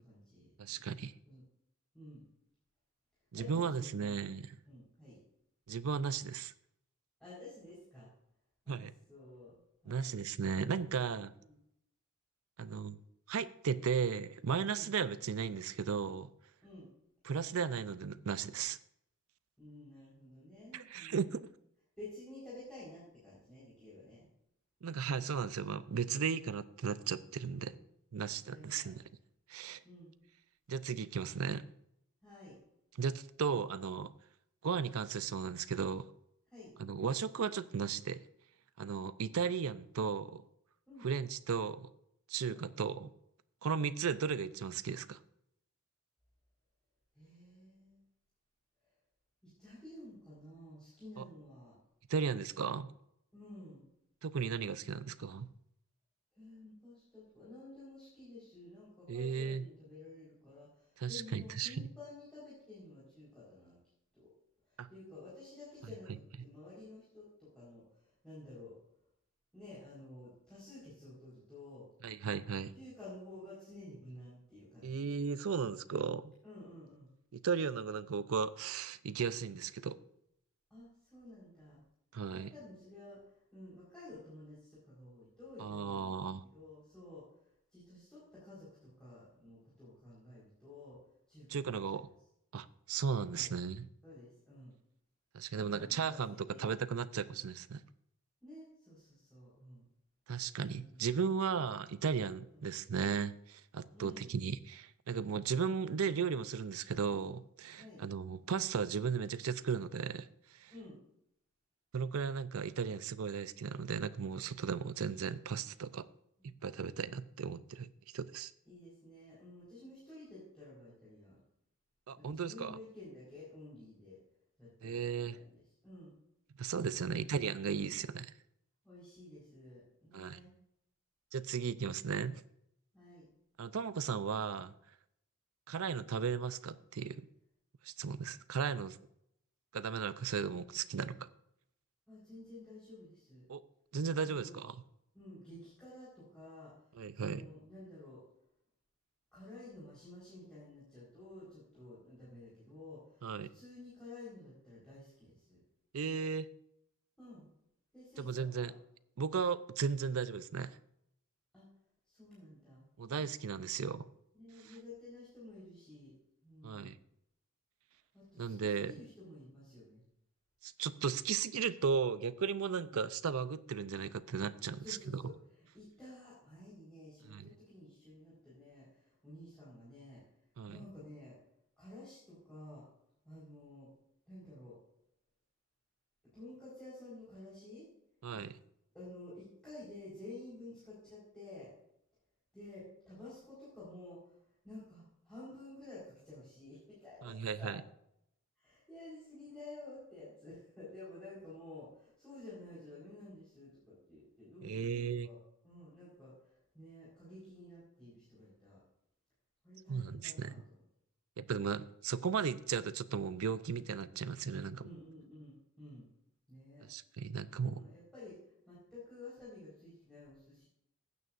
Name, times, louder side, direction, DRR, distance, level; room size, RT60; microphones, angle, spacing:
voice 1, 0.0-0.9 1.3-1.4 1.9-2.2 3.4-4.2 4.7-5.2 7.2-8.1 8.6-8.8 9.1-10.2 11.5-11.6 14.7-15.0 16.6-16.9 19.6-21.4 22.0-24.3 26.3-26.5 27.5-27.8 28.4-29.0 29.8-30.2 32.2-32.6 36.5-36.7 40.9-41.1 42.4-42.6 47.1-48.0 49.4-51.8 53.3-53.9 54.9-55.0 56.3-63.8 64.1-64.3 64.6-68.7 69.5-71.9 72.7-75.1 76.4-77.1 80.7-81.8 82.3-91.0 91.3-92.0 93.0-93.5 94.0-94.7 95.6-96.7 98.4-99.9 100.7-101.0 102.5-102.6 103.9-104.3 107.8-108.0 110.7-111.0 116.4-116.7 118.7-121.4 122.1-124.2 124.6-126.1 127.0-127.2 127.9-128.1 128.8-130.5 132.9-133.3 142.1-143.5 144.2-144.6 145.1-148.2 149.3-153.2 153.5-155.6 157.2-157.5 157.9-158.7 161.5-161.6 162.1-163.3 164.3-166.1 166.4-167.0 168.1-170.0 172.8-173.0 174.8-175.3 175.7-180.2 180.7-181.4 181.8-182.8 183.2-183.9 184.3-184.8 186.3-187.9 188.3-188.4 188.9-191.7 192.5-194.4 194.6-197.8 198.6-205.4 205.6-208.8 209.6-210.6 214.8-216.1 216.5-216.9 217.6-218.4 218.7-220.7, left 2 dB, 5° left, -12 dB, 4.4 m, -52 dB
voice 2, 0.6-1.1 3.3-4.6 5.7-6.5 8.7-8.9 9.9-11.3 12.6-13.0 13.3-16.3 17.2-18.8 20.7-21.5 24.8-27.7 28.1-29.0 29.5-29.8 30.7-31.6 33.0-34.1 34.6-36.1 36.8-38.2 38.8-40.4 41.0-41.9 42.3-43.1 43.6-45.2 51.2-51.3 52.1-52.9 54.2-55.5 59.1-59.6 61.0-61.9 64.8-64.9 72.0-72.7 74.8-76.3 77.3-80.0 82.1-82.5 85.6-86.4 91.5-92.1 92.5-93.9 95.3-97.8 100.3-110.3 110.5-110.7 111.9-116.1 116.4-118.5 122.1-122.8 124.8-125.4 126.6-128.3 130.1-130.4 131.3-132.4 133.6-134.7 135.7-137.3 137.8-139.0 139.7-141.3 143.5-143.6 143.9-144.7 147.0-147.5 153.2-153.5 155.9-156.5 158.2-158.7 159.2-160.8 163.0-164.1 166.6-167.0 168.4-168.9 170.6-175.2 177.3-177.5 180.6-180.8 188.2-188.5 197.2-197.8 204.6-205.3 209.9-210.5 211.4-214.9 216.9-217.8, right 6 dB, 75° right, 16 dB, 0.5 m, -36 dB
15.0 x 9.3 x 2.5 m, 0.76 s
head